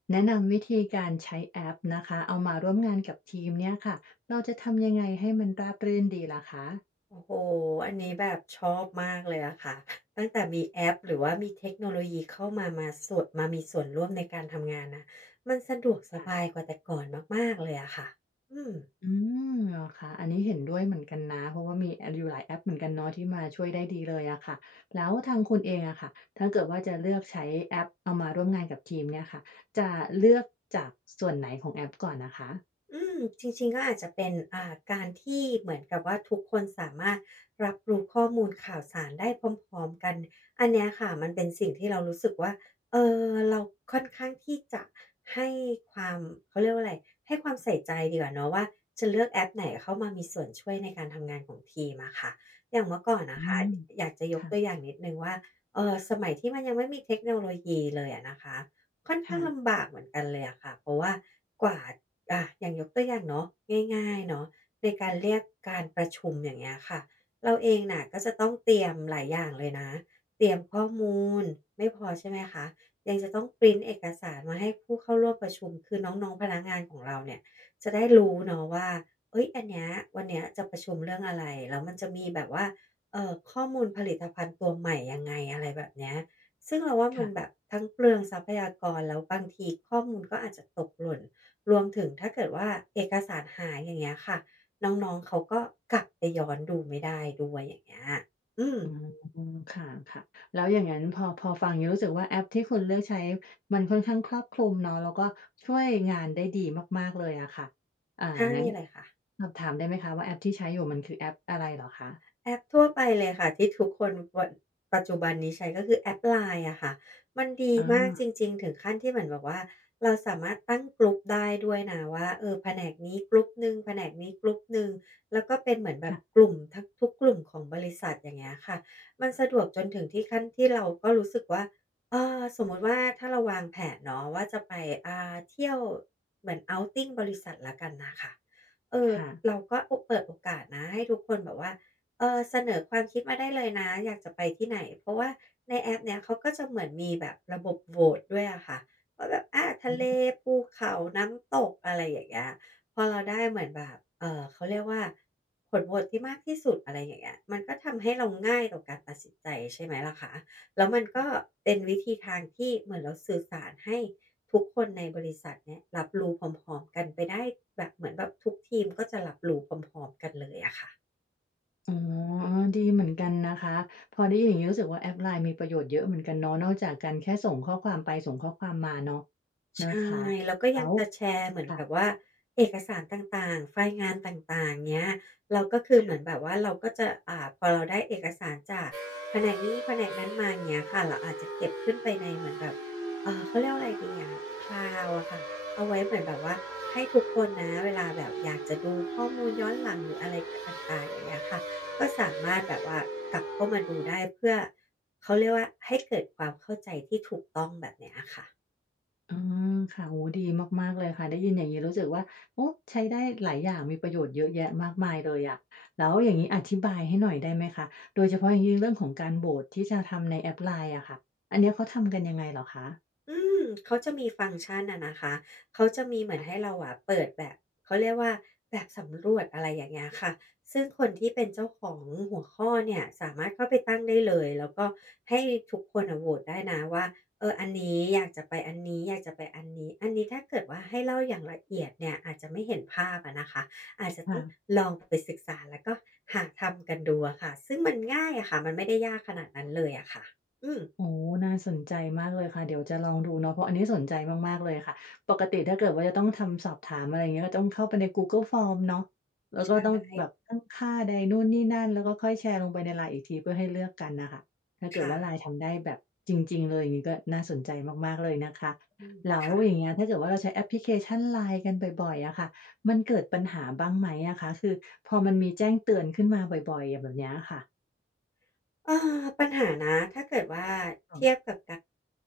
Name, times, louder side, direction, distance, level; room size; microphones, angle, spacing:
voice 1, 0.1-6.8 19.0-30.4 30.7-30.9 31.2-32.6 53.4-53.8 54.4-54.5 59.3-59.5 87.1-87.3 98.8-107.7 108.2-108.7 109.4-112.2 117.8-118.2 126.1-126.2 139.1-139.3 171.9-179.2 179.8-180.3 180.8-181.0 181.7-181.8 209.3-221.2 221.5-223.0 244.3-244.5 251.0-259.0 259.5-264.4 264.8-266.0 266.3-268.7 269.2-277.6 281.1-281.2, left 3 dB, 50° left, 0.4 m, -29 dB
voice 2, 7.1-16.5 16.9-18.1 18.5-18.8 32.9-36.2 36.5-40.3 40.6-42.5 42.9-47.0 47.3-48.7 49.0-52.3 52.7-55.4 55.7-58.6 59.1-61.2 61.6-61.9 62.3-64.5 64.8-67.0 67.4-70.0 70.4-72.7 73.1-79.0 79.3-82.7 83.1-86.2 86.7-90.5 91.0-91.3 91.7-94.4 94.8-98.2 98.6-98.9 108.3-109.0 112.5-114.5 114.9-119.7 120.0-125.0 125.3-131.7 132.1-136.0 136.4-138.3 138.9-141.8 142.2-145.3 145.7-148.8 149.2-152.5 153.0-155.1 155.7-159.0 159.4-164.1 164.5-167.5 167.8-168.3 168.7-170.9 179.7-182.1 182.6-188.9 189.3-191.3 191.6-192.7 193.2-195.4 195.8-196.6 196.9-200.4 200.9-203.0 203.3-204.7 205.2-208.5 223.3-227.5 227.9-228.4 228.7-230.3 230.7-234.9 235.3-235.6 235.9-237.1 237.4-244.4 244.7-245.2 245.5-246.0 246.3-250.3 250.6-250.9 259.9-260.2 264.9-265.2 269.0-269.2 278.9-280.9 281.2-281.8, left 1 dB, 15° left, 1.0 m, -30 dB
sound 1, 188.9-204.1, right 2 dB, 20° right, 1.3 m, -37 dB
3.3 x 2.0 x 2.6 m
head